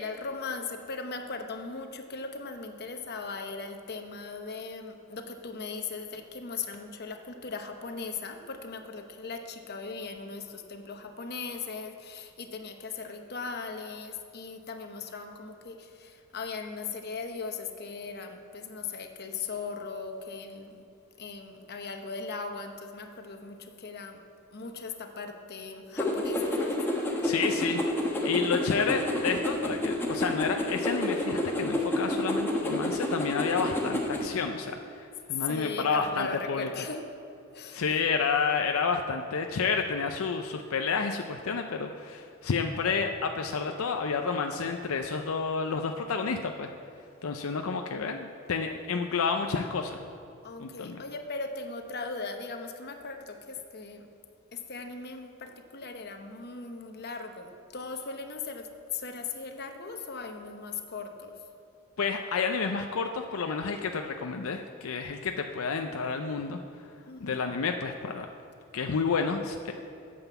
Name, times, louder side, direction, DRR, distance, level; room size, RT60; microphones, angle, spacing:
voice 1, 0.0-20.8 21.2-24.2 24.5-26.8 35.3-37.0 37.5-37.8 50.4-54.1 54.5-61.3 65.8-65.9 67.1-67.4, left 4 dB, 50° left, 5 dB, 0.9 m, -38 dB
sound 1, 26.0-34.3, left 1 dB, 10° left, 1.1 m, -29 dB
voice 2, 27.2-36.7 37.7-46.7 47.2-50.0 50.6-51.0 62.0-66.6 67.2-68.3 68.7-69.7, left 5 dB, 75° left, 5 dB, 0.5 m, -30 dB
9.1 x 7.8 x 6.9 m, 2.6 s
head